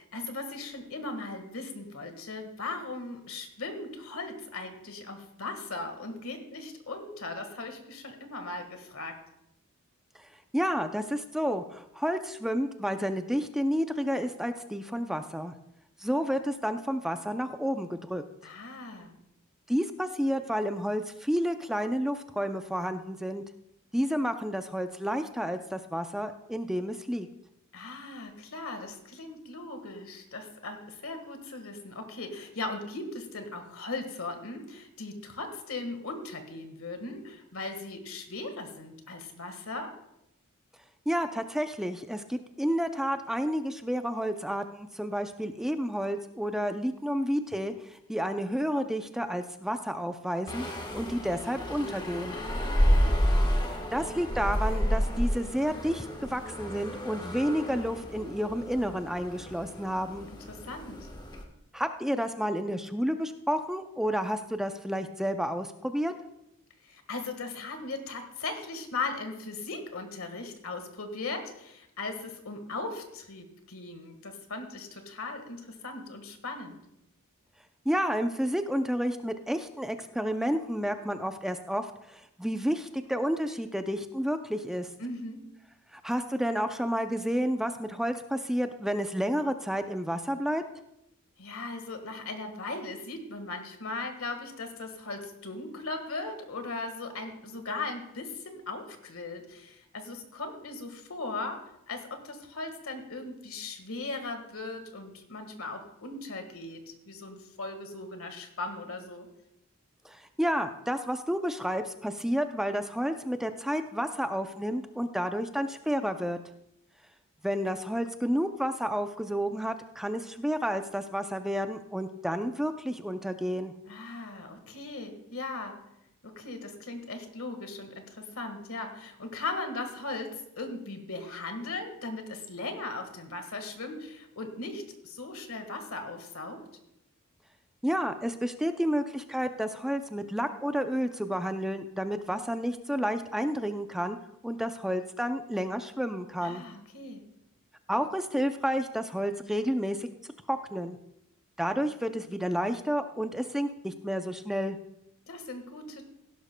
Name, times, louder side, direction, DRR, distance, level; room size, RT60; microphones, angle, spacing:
voice 1, 0.0-9.2 18.4-19.1 27.7-39.9 52.3-53.2 60.3-61.1 66.8-76.8 85.0-85.5 91.4-109.3 123.9-125.8 126.2-136.7 146.4-147.2 155.3-156.1, left 3 dB, 80° left, 6 dB, 1.6 m, -38 dB
voice 2, 10.2-15.5 16.0-18.2 19.7-23.4 23.9-27.3 41.1-50.7 50.9-52.4 53.9-60.3 61.7-66.1 77.9-84.9 85.9-90.6 110.0-116.4 117.4-123.7 137.8-144.2 144.4-146.6 147.9-150.1 150.5-151.0 151.6-154.8, equal, ahead, 7 dB, 0.4 m, -30 dB
sound 1, 50.5-61.4, equal, 20° left, 1.2 m, -30 dB
16.5 x 11.5 x 2.2 m, 0.82 s
head